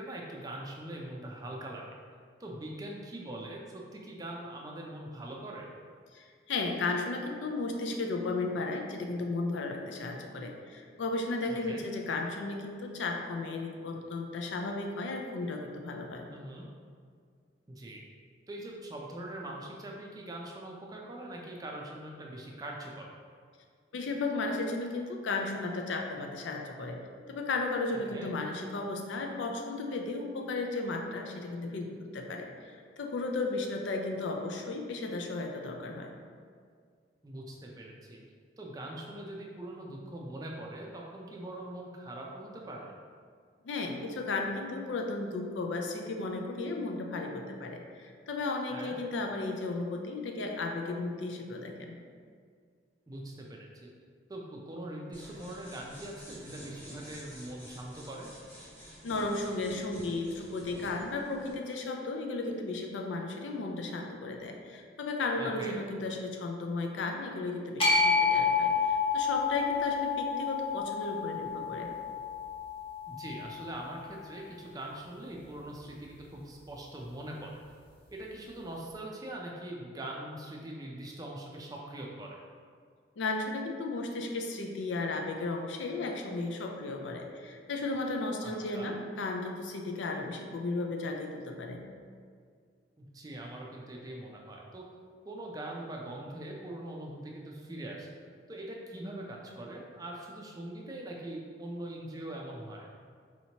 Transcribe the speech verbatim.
না একটু গান শুনলে মনটা হালকা লাগে। তো বিজ্ঞান কি বলে? সত্যি কি গান আমাদের মন ভালো করে? হ্যাঁ, গান শোনা কিন্তু মস্তিষ্কে ডোপামিন বাড়ায়, যেটা কিন্তু মন ভালো রাখতে সাহায্য করে। গবেষণায় দেখা ওকে। গেছে যে গান শুনলে কিন্তু চাপ কমে, হৃদস্পন্দনটা স্বাভাবিক হয় আর ঘুমটাও কিন্তু ভালো হয়। হুম, হুম। জি। তো এই যে সব ধরনের মানসিক চাপে কি গান শোনা উপকার করে নাকি কারোর জন্য একটা বেশি কার্যকর? বেশিরভাগ মানুষের জন্য কিন্তু গান শোনাটা চাপ কমাতে সাহায্য করে। তবে কারো, কারো জন্য ওকে। কিন্তু মানসিক অবস্থা আর পছন্দ ভেদে উপকারের যে মাত্রা সেটা কিন্তু ভিন্ন হতে পারে। তো গুরুতর বিষণ্ণতায় কিন্তু অবশ্যই পেশাদার সহায়তা দরকার হয়। বুঝতে পেরেছি। তো গান শুনে যদি পুরনো দুঃখ মনে পড়ে তখন কি বরং মন খারাপও হতে পারে? হ্যাঁ, কিছু গান কিন্তু পুরাতন দুঃখ বা স্মৃতি মনে করিয়ে মনটা ভারী করতে পারে। তবে অনেকেই হ্যাঁ। কিন্তু আবার এই যে অনুভূতি এটাকে আবেগের মুক্তি হিসেবেও দেখেন। বুঝতে পেরেছি। তো ব কোনো নির্দিষ্ট ধরনের গান কি আছে যেটা বেশিরভাগের মন শান্ত করে? নরম সুরের সঙ্গীত, ধ্রুপদী গান বা প্রকৃতির যে শব্দ এগুলো কিন্তু বেশিরভাগ মানুষেরই মনটা শান্ত করে দেয়। তবে কারো, কারো ওকে। জন্য কিন্তু আসলে ছন্দময় গান এগুলো কিন্তু বেশি স্বস্তিদায়ক হয়। তো সবটাই কিন্তু আসলে ব্যক্তিগত পছন্দের উপরে নির্ভর করে। জি, আসলে আমার ক্ষেত্রে কিছু গান শুনলেই পুরোনো স্মৃতি কিন্তু খুব স্পষ্ট মনে পড়ে। এটা কি শুধু নস্টালজিয়া নাকি গান স্মৃতির নির্দিষ্ট অংশকে সক্রিয় করে? গান শোনা কিন্তু মস্তিষ্কের স্মৃতি আর আবেগের অংশে একসঙ্গে সক্রিয় করে। তাই শুধুমাত্র নস্টালজিয়া আচ্ছা। না, গান কিন্তু স্মৃতিকে আরো বেশি গভীরভাবে জাগিয়ে তুলতে পারে। জি, আমারও কিন্তু এটাই মনে হয়। তো কোনো গান বা গন্ধে পুরোনো অনুভূতি কিন্তু ফিরে আসে। তো এটা কিভাবে কাজ করে? আর শুধু সংগীতেই নাকি অন্য ইন্দ্রিয় এমন হয়?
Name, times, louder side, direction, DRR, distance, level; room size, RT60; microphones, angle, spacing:
voice 1, 0.0-1.9 2.4-5.7 11.5-11.8 16.3-16.7 17.7-18.0 18.5-23.1 28.1-28.3 37.2-38.2 38.6-42.9 48.7-49.0 53.1-53.9 54.3-58.3 65.4-65.8 73.1-77.6 78.1-82.4 88.4-89.0 93.1-94.8 95.2-98.2 98.5-102.9, right 1 dB, 20° right, -1 dB, 0.4 m, -42 dB
voice 2, 6.1-16.2 23.9-27.0 27.3-36.1 43.6-51.9 59.0-71.9 83.2-91.8, left 3 dB, 85° left, 2 dB, 0.4 m, -34 dB
sound 1, 55.1-61.5, equal, 10° left, 1.2 m, -49 dB
sound 2, 67.8-74.0, left 5 dB, 30° left, 0.7 m, -29 dB
4.2 x 2.9 x 2.8 m, 2.1 s
head